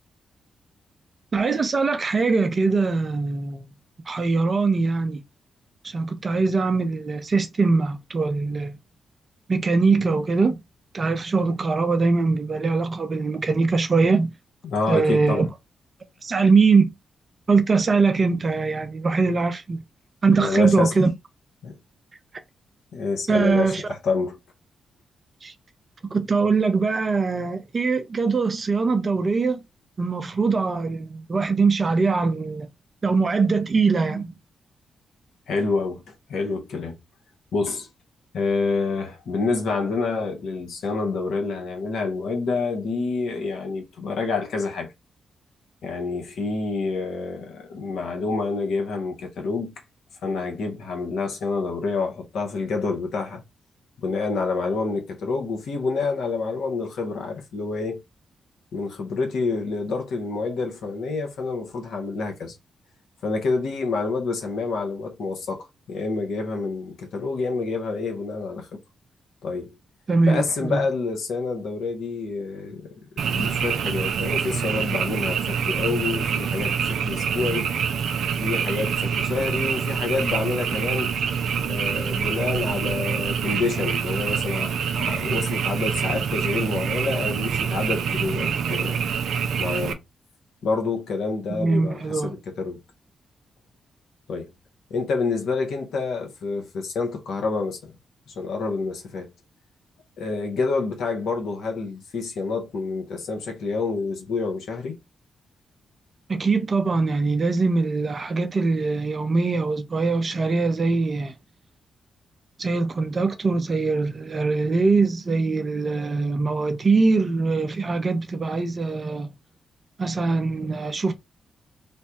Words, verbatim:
عايز أسألك حاجة كده محيراني يعني، عشان كنت عايز أعمل سيستم مع بتوع الميكانيكا وكده. أنت عارف شغل الكهرباء دايما بيبقى ليه علاقة بالميكانيكا شوية. اه اكيد أه طبعا. أسأل مين؟ قلت أسألك أنت، يعني الوحيد اللي عارف إن عندك يا خبرة باشا اسأل. وكده. اسأل يا باشا ف- تحت أمرك. فكنت أقول لك بقى، إيه جدول الصيانة الدورية المفروض ع- الواحد يمشي عليه على لو معدة تقيلة يعني. حلو أوي، حلو الكلام. بص، آه بالنسبة عندنا للصيانة الدورية اللي هنعملها المعدة دي، يعني بتبقى راجعة لكذا حاجة. يعني في آه معلومة أنا جايبها من كتالوج، فأنا هجيب هعمل لها صيانة دورية وأحطها في الجدول بتاعها بناء على معلومة من الكتالوج، وفي بناء على معلومة من الخبرة. عارف اللي هو إيه؟ من خبرتي لإدارتي للمعدة الفلانية، فأنا المفروض هعمل لها كذا. فانا كده دي معلومات بسميها معلومات موثقه، يا اما جايبها من كتالوج يا اما جايبها ايه بناء على خبره. طيب، تمام بقسم بقى تمام. الصيانه الدوريه دي آه، لشويه حاجات. يعني في صيانات بعملها بشكل يومي، وفي حاجات بشكل اسبوعي، في حاجات بشكل شهري، وفي حاجات بعملها كمان آه، بناء على كونديشن، اللي هو مثلا ع- وصلت عدد ساعات تشغيل معينه او مشيت عدد كيلوات آه، معينه. برضو الكلام ده تمام بيبقى على حسب حلو. الكتالوج. طيب، انت بالنسبة لك انت في في صيانة الكهرباء مثلا، عشان نقرب المسافات، آه، الجدول بتاعك برضو هل في صيانات متقسمة بشكل يومي واسبوعي وشهري؟ أكيد طبعا، يعني لازم الحاجات اليومية والأسبوعية والشهرية، زي زي الكوندكتور، زي الريليز، زي المواتير. في حاجات بتبقى عايزة مثلا أشوف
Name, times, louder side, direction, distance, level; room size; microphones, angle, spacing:
voice 1, 1.3-3.7 4.1-5.2 5.8-8.7 9.5-10.6 10.9-14.3 14.9-15.5 16.2-16.9 17.5-19.8 20.2-21.1 23.3-23.8 25.4-25.5 26.1-29.6 30.0-32.7 33.0-34.3 70.1-70.8 91.5-92.3 106.3-111.3 112.6-119.3 120.0-121.1, right 4 dB, 45° right, 0.8 m, -22 dB
voice 2, 14.6-15.5 20.3-20.9 21.6-21.8 22.9-24.4 35.5-36.0 36.3-37.0 37.5-37.9 38.3-44.9 45.8-49.7 50.2-53.4 54.0-58.0 58.7-62.5 63.2-68.8 69.4-69.7 70.3-73.0 73.3-77.7 78.4-81.1 81.6-89.1 89.6-90.0 90.6-92.8 94.3-94.5 94.9-97.9 98.3-99.3 100.2-105.0, left 4 dB, 80° left, 1.1 m, -28 dB
Frog, 73.2-89.9, right 7 dB, 75° right, 0.5 m, -26 dB
3.3 x 2.2 x 4.2 m
supercardioid pair, 50°, 0 cm